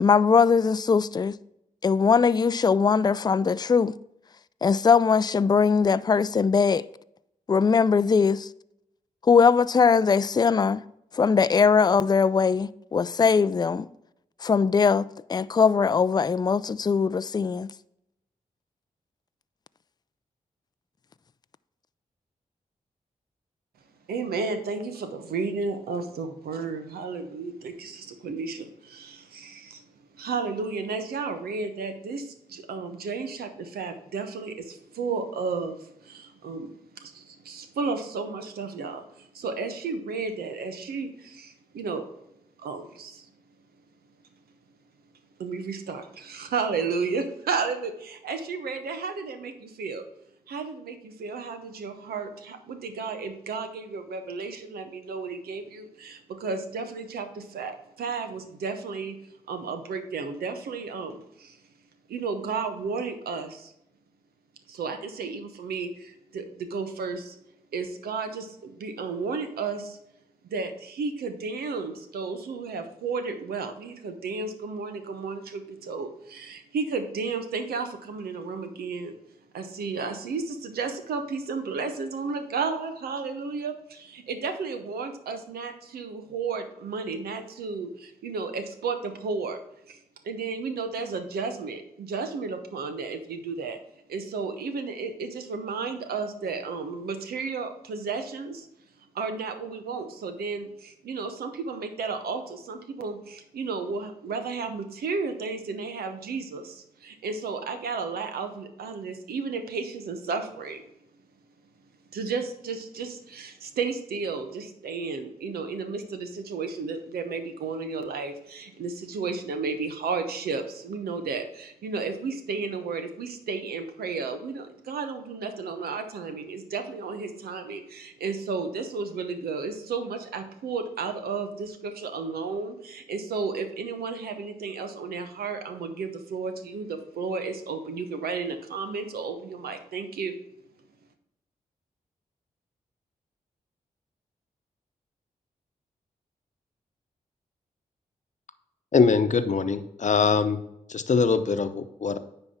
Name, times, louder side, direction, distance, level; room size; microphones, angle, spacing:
voice 1, 0.0-1.4 1.8-3.9 4.6-6.9 7.5-8.5 9.2-10.8 11.1-13.9 14.4-17.7, left 5 dB, 25° left, 0.4 m, -21 dB
voice 2, 24.1-42.1 42.6-43.3 45.4-50.0 50.5-61.6 62.1-63.7 64.7-67.4 67.7-70.0 70.5-79.2 79.5-89.6 89.9-93.8 94.1-98.7 99.1-110.9 112.1-140.4, right 4 dB, 90° right, 1.0 m, -33 dB
voice 3, 148.9-150.6 150.9-152.2, left 5 dB, 50° left, 0.8 m, -22 dB
9.8 x 3.4 x 5.8 m
supercardioid pair, 45°, 15 cm